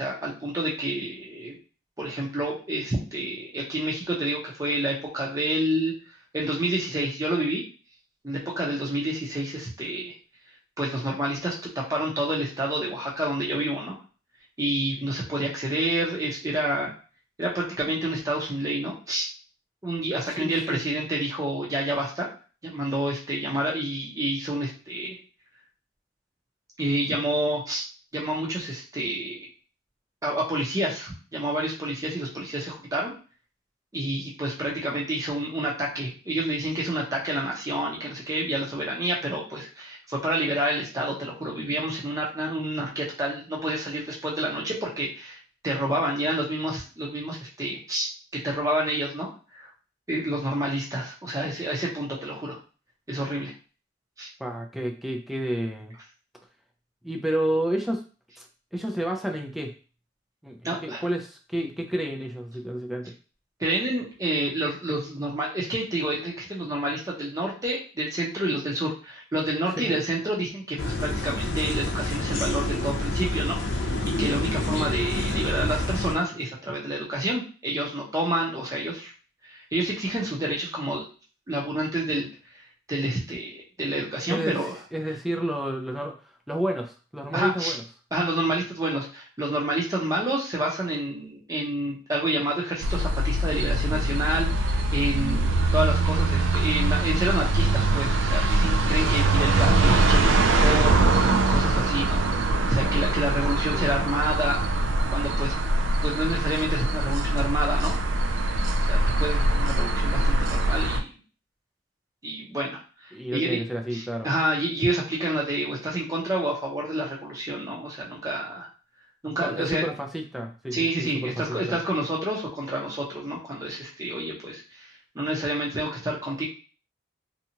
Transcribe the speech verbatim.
sea, al punto de que, por ejemplo, este, aquí en México te digo que fue la época del, en dos mil dieciséis, yo lo viví, en la época del dos mil dieciséis, este, pues los normalistas taparon todo el estado de Oaxaca donde yo vivo, ¿no? Y no se podía acceder, es, era, era prácticamente un estado sin ley, ¿no? Un día, hasta que un día el presidente dijo, ya, ya basta, ya mandó este, llamar y, y hizo un, este, y llamó, llamó a muchos, este, a, a policías, llamó a varios policías y los policías se juntaron y, y pues prácticamente hizo un, un ataque. Ellos le dicen que es un ataque a la nación y que no sé qué, y a la soberanía, pero pues fue para liberar el estado, te lo juro. Vivíamos en una, una anarquía total, no podías salir después de la noche porque te robaban, y eran los mismos, los mismos, este, que te robaban ellos, ¿no? Los normalistas, o sea, a ese, a ese punto, te lo juro, es horrible. Pa, que, que, que de... Y pero ellos, ellos se basan en qué? ¿En no, qué, cuál es, qué, ¿Qué creen ellos, básicamente? Creen en eh, los, los normal, es que te digo, existen los normalistas del norte, del centro y los del sur. Los del norte sí. y del centro dicen que pues prácticamente la educación es el valor de todo principio, ¿no? Y que la única forma de liberar a las personas es a través de la educación. Ellos no toman, o sea, ellos, ellos exigen sus derechos como laburantes del, del este, de la educación, es, pero... Es decir, lo, lo, los buenos, los normalistas ajá, buenos. Ajá, los normalistas buenos. Los normalistas malos se basan en, en algo llamado Ejército Zapatista de Liberación Nacional, en todas las cosas, en, en ser anarquistas, pues, o sea, creen que libertad, cosas así, ¿no? O sea, que la, que la revolución será armada, cuando pues, pues no necesariamente es una revolución armada, ¿no? O sea, que puede ser una revolución bastante normal y, y bueno. Y no tiene que ser así, claro. Ajá, y, y ellos aplican la de o estás en contra o a favor de la revolución, ¿no? O sea, nunca... nunca no, o sea, es súper fascista. Sí, sí, sí, sí, sí. Estás, estás con nosotros o contra nosotros, ¿no? Cuando es este, oye, pues, no necesariamente tengo que estar contigo.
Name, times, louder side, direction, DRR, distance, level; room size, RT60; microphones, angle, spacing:
voice 1, 0.0-1.6 2.0-5.9 6.3-7.6 8.2-10.1 10.8-13.9 14.6-16.9 17.4-19.3 19.8-22.3 22.6-25.2 26.8-27.9 28.1-29.5 30.2-33.1 33.9-49.7 50.1-52.6 53.1-53.5 54.2-54.3 60.6-61.0 63.6-79.1 79.4-81.1 81.5-82.3 82.9-84.8 87.3-87.7 88.1-102.2 102.7-104.7 105.1-105.5 106.0-108.0 108.8-111.1 112.2-113.6 113.9-118.7 119.2-119.9 120.7-124.9 125.1-126.5, right 1 dB, 20° right, -2 dB, 0.7 m, -29 dB
voice 2, 20.2-20.8 54.4-56.0 57.0-58.0 58.4-59.7 60.4-63.1 69.8-70.0 84.3-84.6 84.9-87.8 103.7-103.9 113.1-114.3 119.4-121.8, right 1 dB, ahead, 2 dB, 0.3 m, -30 dB
sound 1, 70.8-76.1, left 2 dB, 85° left, 0.6 m, -28 dB
sound 2, 92.8-111.0, right 2 dB, 80° right, 0.4 m, -23 dB
2.7 x 2.3 x 2.8 m, 0.36 s
head